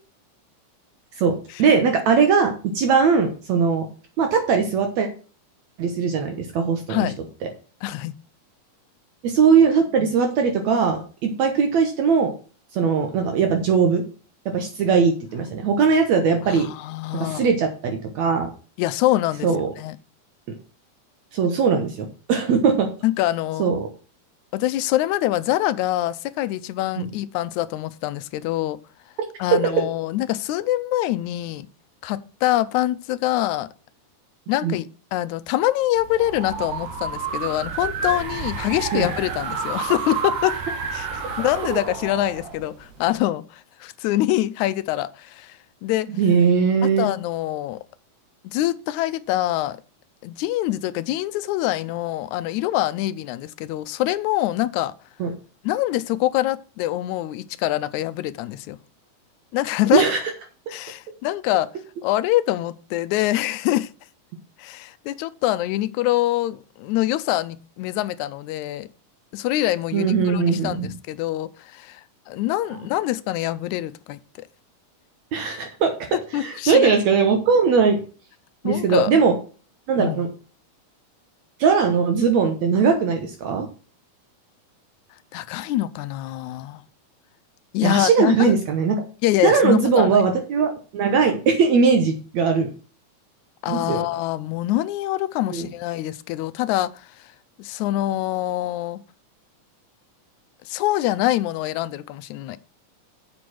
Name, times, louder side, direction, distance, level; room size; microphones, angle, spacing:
voice 1, 1.2-3.9 4.2-5.1 5.8-7.1 9.2-12.3 12.7-14.0 14.5-16.7 17.1-18.5 19.4-19.7 21.3-22.9 23.6-23.8 27.0-27.1 29.6-29.9 34.6-34.8 38.9-39.1 41.7-41.8 46.2-47.1 55.2-55.3 59.9-60.2 69.9-70.9 75.3-75.9 76.3-78.0 78.6-79.3 79.9-80.3 81.6-83.7 87.8-89.1 89.4-92.7 93.7-94.1 95.5-95.7, right 5 dB, 70° right, 2.2 m, -20 dB
voice 2, 7.8-8.1 16.5-17.5 18.8-19.5 19.8-20.0 23.0-23.7 24.5-28.8 29.4-31.7 32.0-33.7 34.5-34.8 35.1-40.6 40.9-41.1 41.4-46.1 46.8-47.8 48.4-49.8 50.2-54.9 55.6-58.8 59.5-60.1 60.7-61.7 62.0-63.9 64.6-68.9 69.3-74.5 76.3-76.9 78.6-79.2 80.0-80.2 85.3-86.8 87.7-88.5 89.2-90.1 93.6-97.3 97.6-99.0 100.7-102.6, left 15 dB, 80° left, 1.8 m, -25 dB
sound 1, 36.0-43.1, right 5 dB, 85° right, 3.1 m, -30 dB
7.7 x 6.1 x 6.0 m
omnidirectional pair, 3.6 m